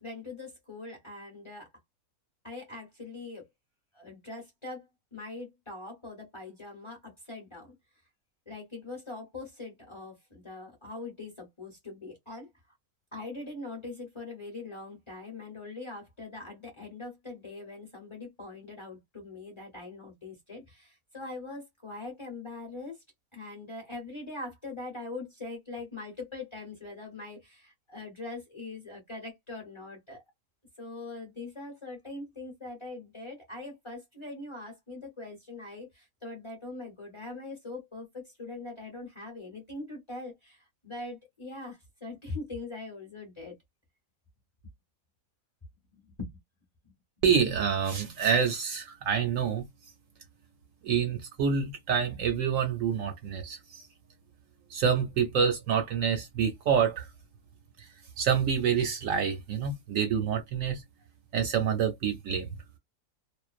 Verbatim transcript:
went to the school, and uh, I actually uh, dressed up my top or the pajama upside down, like it was the opposite of the how it is supposed to be. And I didn't notice it for a very long time, and only after the at the end of the day when somebody pointed out to me that I noticed it. So I was quite embarrassed, and uh, every day after that I would check like multiple times whether my uh, dress is uh, correct or not. So these are certain things that I did. I first, when you asked me the question, I thought that, oh my god, am I so perfect student that I don't have anything to tell? But yeah, certain things I also did. See, um, as I know, in school time, everyone do naughtiness. Some people's naughtiness be caught, some be very sly, you know, they do naughtiness, and some other be blamed.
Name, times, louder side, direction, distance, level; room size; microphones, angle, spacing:
voice 1, 0.0-1.7 2.4-3.4 3.9-7.8 8.5-12.5 13.1-23.0 23.3-30.2 30.8-43.5 44.6-44.7 45.9-46.2 46.8-46.9, left 3 dB, 25° left, 0.8 m, -42 dB
voice 2, 47.2-49.7 50.8-53.8 54.7-57.1 57.8-57.9 58.2-60.8 61.3-62.5, right 7 dB, 70° right, 0.9 m, -27 dB
2.5 x 2.1 x 2.4 m
omnidirectional pair, 1.6 m